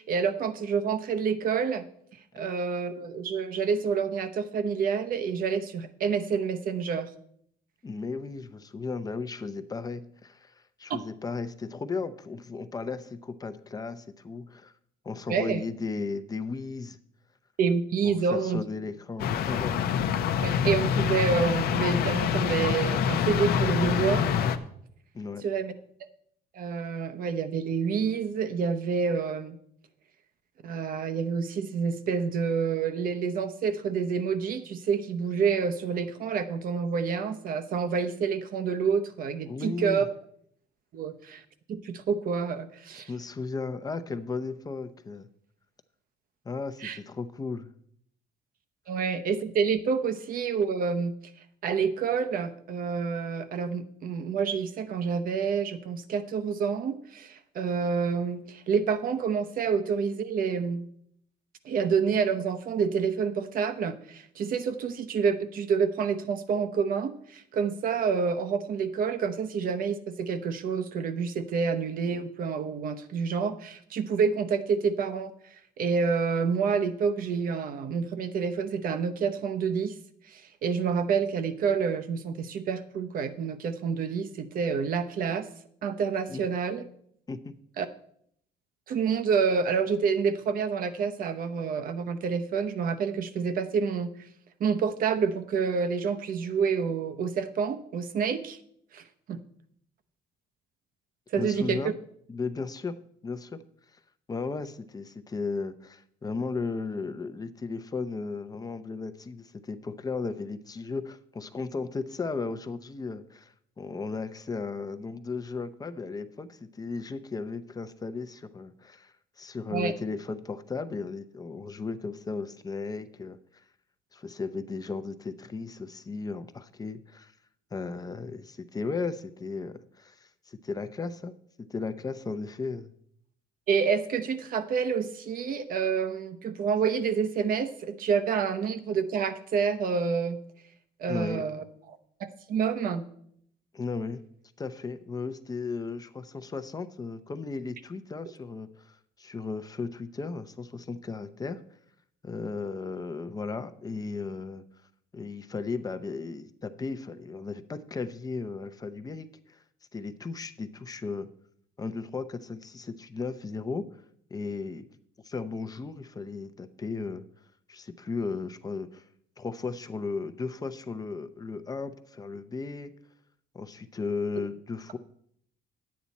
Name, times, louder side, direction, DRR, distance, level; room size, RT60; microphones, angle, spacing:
voice 1, 0.0-1.8 2.3-7.1 10.9-11.0 15.3-15.6 17.6-18.6 20.4-24.3 25.4-25.7 26.5-29.6 30.6-40.1 40.9-41.4 41.7-43.1 46.8-47.0 48.9-51.1 51.6-60.9 61.6-75.3 75.8-80.0 80.3-85.5 85.8-86.9 87.8-87.9 88.9-94.1 94.6-98.6 98.9-99.4 101.3-101.9 119.7-119.9 133.7-140.4 141.0-143.0, right 6 dB, 55° right, 10 dB, 0.9 m, -28 dB
voice 2, 7.8-14.7 15.0-17.0 18.0-19.8 25.1-25.5 39.5-40.1 42.9-45.3 46.4-47.7 86.3-86.5 87.3-87.5 101.4-101.9 102.3-103.0 103.2-103.6 103.9-104.0 104.3-123.6 124.1-127.3 127.7-132.9 141.1-141.4 143.7-144.2 144.6-151.6 152.2-154.6 155.1-159.6 159.9-161.3 161.8-164.0 164.3-164.9 165.2-167.2 167.7-169.0 169.4-172.9 173.5-175.0, left 4 dB, 20° left, 10 dB, 0.6 m, -35 dB
sound 1, 19.2-24.6, left 8 dB, 65° left, 0.7 m, -26 dB
10.0 x 8.6 x 4.1 m, 0.68 s
cardioid pair, 110°, 17 cm